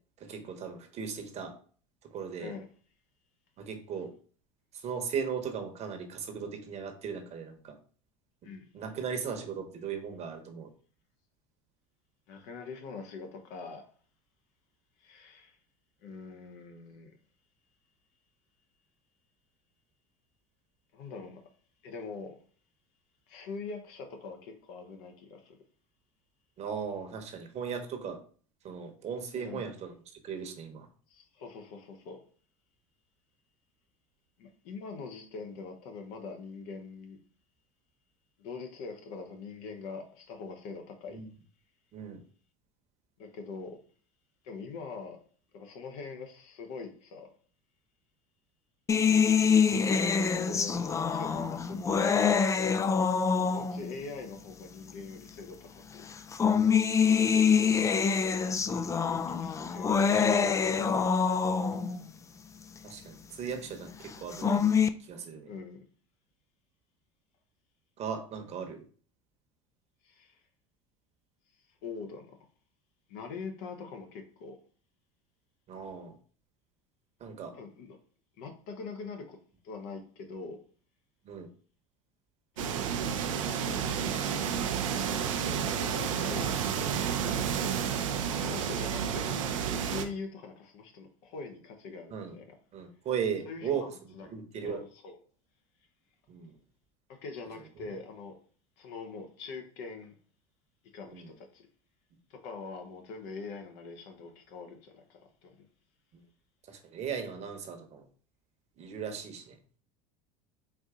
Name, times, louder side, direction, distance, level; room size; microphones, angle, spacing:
voice 1, 0.2-1.5 2.0-2.5 3.6-4.1 4.7-7.8 8.7-10.7 26.6-28.2 28.6-29.9 30.2-30.9 41.1-41.2 41.9-42.2 52.9-53.1 59.0-59.3 62.8-64.6 65.0-65.5 68.0-68.8 75.7-76.1 77.2-77.5 81.2-81.5 92.1-92.3 92.7-93.9 94.3-94.8 96.3-96.5 101.1-101.3 106.1-106.2 106.7-108.1 108.8-109.6, right 7 dB, 40° right, 1.0 m, -37 dB
voice 2, 12.3-13.9 15.0-15.6 16.0-17.2 20.9-21.4 21.8-22.4 23.3-25.6 29.3-29.6 31.1-32.2 34.4-37.2 38.4-41.3 43.2-43.8 44.4-45.2 45.5-47.3 48.9-49.0 50.3-52.5 53.5-56.1 57.1-58.3 59.0-62.0 65.5-65.8 70.0-70.4 71.8-72.4 73.1-74.6 77.6-78.0 78.4-80.6 82.6-82.8 83.4-83.9 85.9-86.5 87.6-87.8 88.3-92.6 93.5-93.9 94.1-94.3 94.5-95.2 97.1-98.4 98.8-100.2 100.9-101.7 102.3-105.6, left 4 dB, 65° left, 0.9 m, -43 dB
sound 1, 48.9-54.0 54.9-55.0 56.1-62.0 64.1-64.9, left 6 dB, 20° left, 0.3 m, -25 dB
sound 2, 82.6-90.1, right 7 dB, 85° right, 0.6 m, -31 dB
4.6 x 2.7 x 3.7 m
hypercardioid pair, 90°, 16 cm